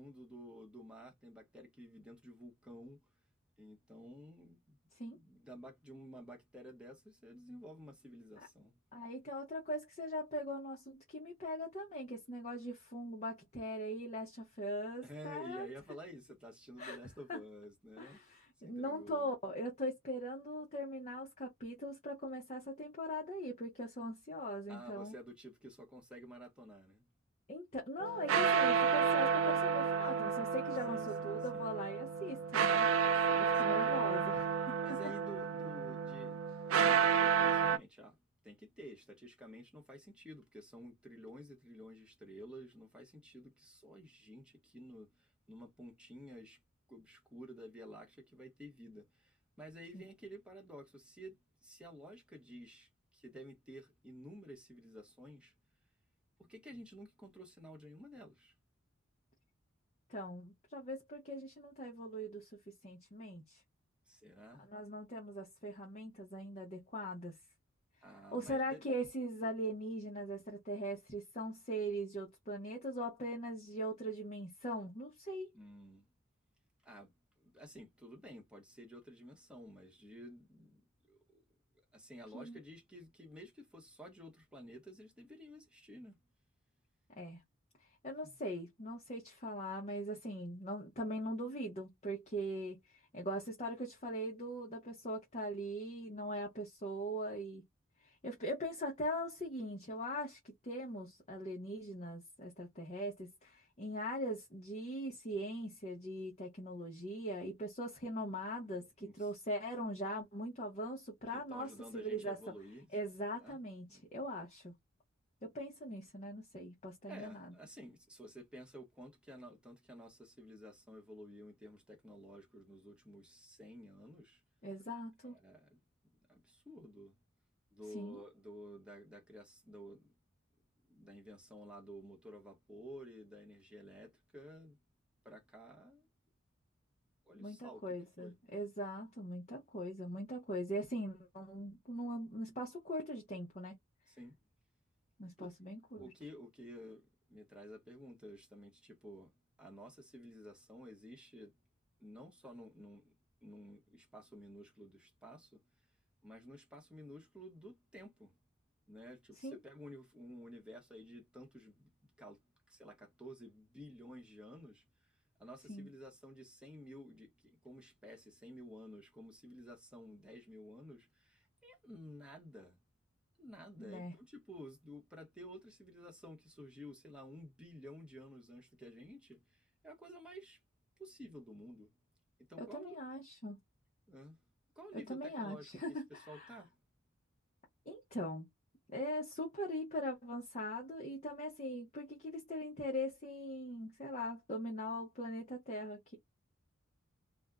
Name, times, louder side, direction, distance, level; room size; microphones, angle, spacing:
voice 1, 0.0-3.0 3.6-4.8 5.1-8.7 15.0-19.3 24.7-27.0 30.9-31.7 33.2-34.1 34.8-36.4 36.6-38.2 38.4-46.6 46.9-55.5 56.4-58.5 64.1-64.7 68.0-68.9 75.5-76.1 76.8-80.8 81.1-81.4 81.9-86.2 88.2-88.4 108.7-109.3 111.3-112.9 113.4-113.6 113.9-114.2 117.1-124.4 125.2-125.8 126.3-127.2 127.7-130.1 130.9-134.8 135.2-136.1 137.3-137.8 138.2-138.3 144.1-144.4 145.4-145.6 146.0-149.3 149.6-151.5 152.0-155.6 156.2-158.3 158.9-161.9 162.2-162.4 162.7-164.8 165.4-172.8 173.4-180.6 181.0-181.9 182.4-183.0 184.1-184.4 184.8-186.8, equal, 5° right, 0.8 m, -53 dB
voice 2, 8.9-15.7 16.8-17.0 17.3-17.4 18.0-25.1 27.5-32.9 33.4-34.7 49.9-50.0 60.1-62.5 62.8-63.6 64.6-67.4 68.3-75.5 82.3-82.6 87.2-87.4 88.0-97.6 98.0-111.7 111.9-112.4 112.9-114.7 115.4-117.5 124.6-125.4 127.9-128.2 137.4-143.8 145.2-146.1 159.4-159.6 165.7-165.9 173.8-174.1 182.6-183.6 184.9-186.6 187.9-188.5 188.9-196.2, equal, 35° left, 0.7 m, -41 dB
sound 1, 28.0-37.8, right 6 dB, 85° right, 0.4 m, -31 dB
2.5 x 2.1 x 3.4 m
head